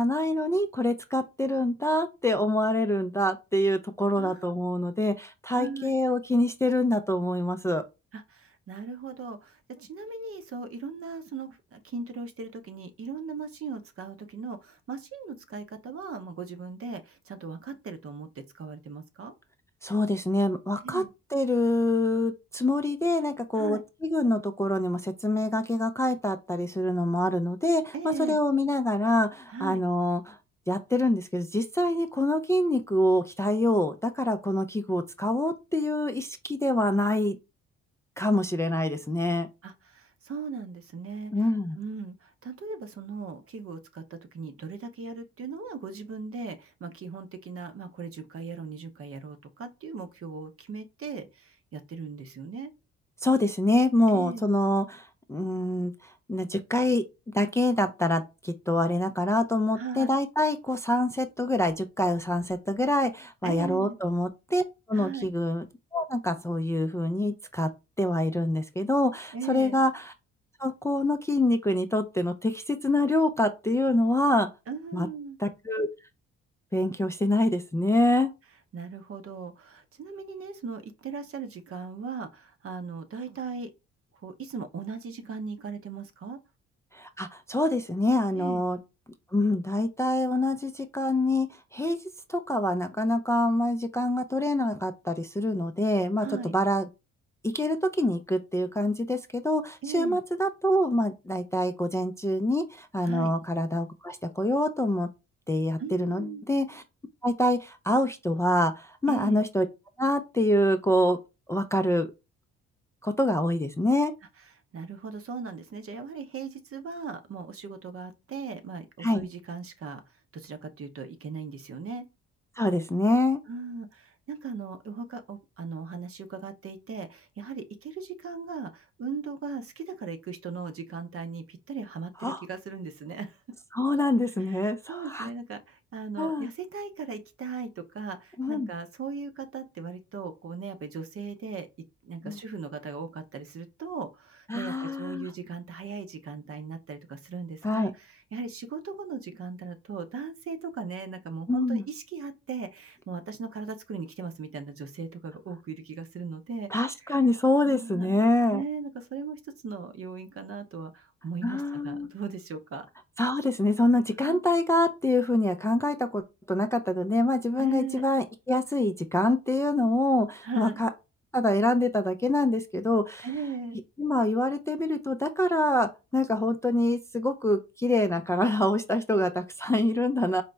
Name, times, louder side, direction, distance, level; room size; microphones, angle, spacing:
voice 1, 0.0-7.8 19.8-21.0 21.3-30.4 30.7-37.4 38.2-39.5 41.3-41.8 53.2-57.0 57.3-65.7 65.9-67.7 68.0-70.1 70.6-74.5 74.9-75.1 75.4-75.9 76.7-78.3 86.9-88.8 89.3-92.0 92.3-96.9 97.4-105.1 105.5-106.8 107.2-109.7 110.0-111.2 111.5-112.1 113.0-114.1 119.0-119.2 122.6-123.4 132.2-132.4 133.7-135.3 136.2-136.5 138.4-138.7 142.2-142.4 144.5-145.3 147.6-147.9 151.5-151.8 156.7-158.6 161.4-162.1 163.2-166.2 166.5-170.9 171.3-173.3 174.0-180.4, left 1 dB, 10° left, 0.4 m, -26 dB
voice 2, 4.2-4.5 5.5-6.0 8.1-19.3 20.8-21.1 23.5-23.8 27.9-28.4 29.5-29.8 39.6-41.5 41.7-52.7 54.1-54.4 59.8-60.2 63.4-64.0 64.9-65.3 69.3-69.8 74.7-75.4 78.7-83.7 84.2-86.4 88.3-88.6 96.2-96.5 99.8-100.2 103.0-103.3 105.8-106.4 109.1-109.4 114.7-120.0 120.3-122.0 123.5-133.4 134.5-141.7 142.0-156.7 157.1-157.2 157.7-158.2 158.5-162.9 164.2-164.4 167.6-168.1 170.4-170.8 173.2-173.8, right 5 dB, 45° right, 0.7 m, -38 dB
4.1 x 2.0 x 3.3 m
hypercardioid pair, 55°, 32 cm